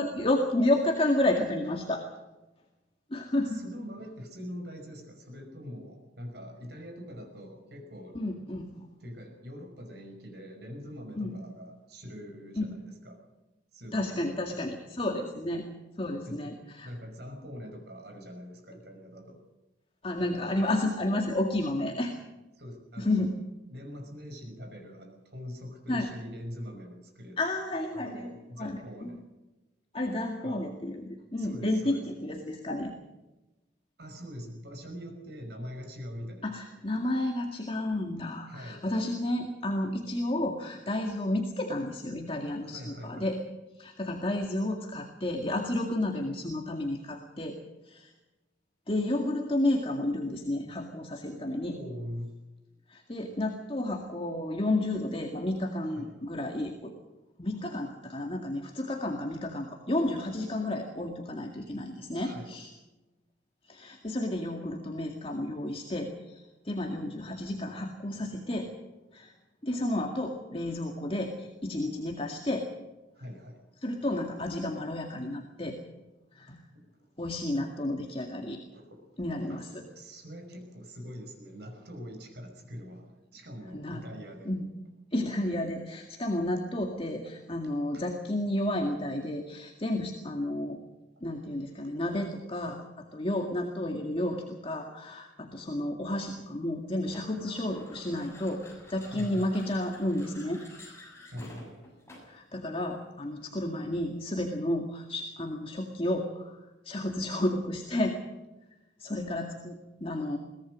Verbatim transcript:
よっかかんぐらいかかりました。その豆って普通の大豆ですか？それともなんかイタリアとかだと結構、うんうん、っていうかヨーロッパ全域でレンズ豆とかが主流じゃないですか。うん、確かに確かにそうですね。そうですね。なんかザンポーネとかあるじゃないですか、イタリアだと。あ、なんかありますありますね、大きい豆。そうです。あの年末年始に食べるあの豚足と一緒にレンズ豆を作るやつ。ああ、はいはい。ザンポーネ。あれザンポーネっていう、うん、レンティッケっていうやつですかね。あ、そうです。場所によって名前が違うみたいです。あ、名前が違うんだ。はい、私ね、あの一応大豆を見つけたんですよ、イタリアのスーパーで。はいはいはい、だから大豆を使って、で圧力鍋もそのために買って、でヨーグルトメーカーもいるんですね、発酵させるために。で納豆発酵よんじゅうどで、まあ、みっかかんぐらい、みっかかんだったかな、なんかね、ふつかかんかみっかかんか、よんじゅうはちじかんぐらい置いとかないといけないんですね。はい、でそれでヨーグルトメーカーも用意して、で、まあ、よんじゅうはちじかん発酵させて、でその後冷蔵庫でいちにち寝かして、はいはい、するとなんか味がまろやかになって美味しい納豆の出来上がりになります。それ結構すごいですね、納豆を一から作るのは。しかもイタリアで。イタリアで。しかも納豆ってあの雑菌に弱いみたいで、全部あのなんていうんですかね、鍋とか、あと納豆を入れる容器とか、あとそのお箸とかも全部煮沸消毒しないと雑菌に負けちゃうんですね。だからあの作る前に全ての、あの食器を煮沸消毒して、それからつくあの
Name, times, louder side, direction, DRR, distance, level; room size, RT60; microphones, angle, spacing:
voice 1, 0.0-2.0 3.1-3.6 8.1-8.7 11.2-11.3 12.6-12.7 13.9-15.7 16.0-16.9 20.0-22.1 23.0-23.3 25.9-26.1 27.4-28.3 28.6-29.2 29.9-32.9 36.4-43.4 43.8-47.6 47.9-48.1 48.9-51.8 52.9-56.9 57.4-62.7 63.6-68.7 69.1-69.3 69.6-72.7 73.8-75.8 76.3-76.6 77.2-78.6 79.2-79.8 83.7-84.0 84.5-84.7 85.1-90.8 91.2-92.8 93.1-98.6 98.9-100.6 102.3-106.6 106.8-108.2 109.0-110.4, left 1 dB, 30° left, 2 dB, 2.0 m, -31 dB
voice 2, 3.4-8.2 9.0-13.2 13.7-14.7 16.2-16.5 16.8-19.4 20.2-20.6 22.6-23.2 23.7-27.4 27.9-29.2 30.4-30.6 31.4-32.1 34.0-36.6 38.5-38.8 42.6-43.3 47.0-47.1 51.3-51.4 51.7-52.3 55.9-56.3 62.1-62.5 73.2-73.6 76.7-77.1 78.7-79.0 79.5-84.5 87.2-87.3 87.9-88.0 92.6-92.8 99.1-99.5 101.3-101.8, equal, 60° right, 4 dB, 5.6 m, -43 dB
sound 1, 97.1-102.4, left 2 dB, 15° left, 7.2 m, -50 dB
22.5 x 18.5 x 6.4 m, 1.1 s
head